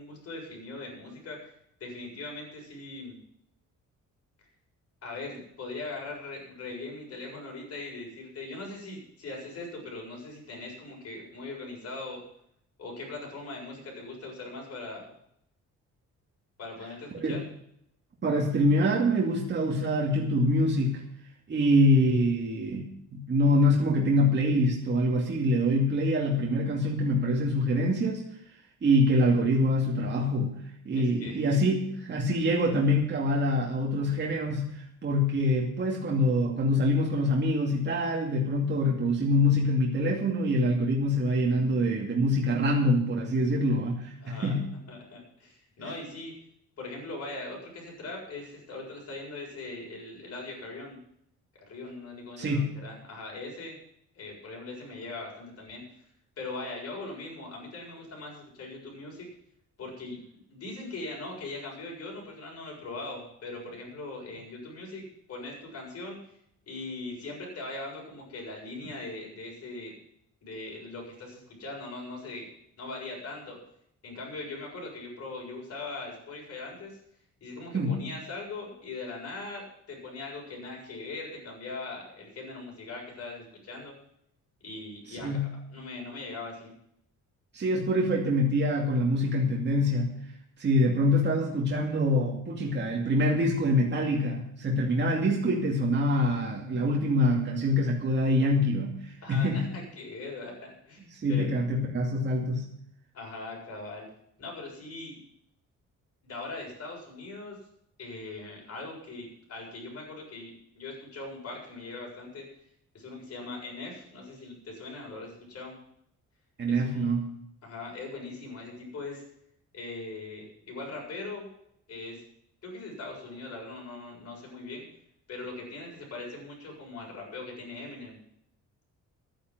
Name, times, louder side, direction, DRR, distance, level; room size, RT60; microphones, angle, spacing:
voice 1, 0.0-1.5 1.8-3.2 5.0-12.2 12.8-15.1 16.6-17.4 30.9-31.6 44.2-44.5 44.9-46.3 46.8-51.0 51.5-53.8 54.1-55.8 56.4-59.3 59.8-60.2 60.5-66.2 66.7-69.9 70.4-72.5 72.8-73.6 74.0-77.0 77.4-83.9 84.6-86.7 99.2-101.5 103.1-104.1 104.4-105.2 106.2-107.6 108.0-112.5 112.9-115.7 116.7-117.2 117.6-119.2 119.7-121.5 121.9-122.2 122.6-124.8 125.3-128.2, left 2 dB, 50° left, -1 dB, 7.4 m, -40 dB
voice 2, 18.2-21.0 21.5-28.3 28.8-30.6 30.9-44.6 52.4-52.7 77.7-78.0 85.1-85.5 87.5-90.2 90.6-99.6 101.1-102.7 116.6-117.3, left 1 dB, 35° right, -1 dB, 2.5 m, -25 dB
12.0 x 10.5 x 7.7 m, 0.72 s
cardioid pair, 155°, 31 cm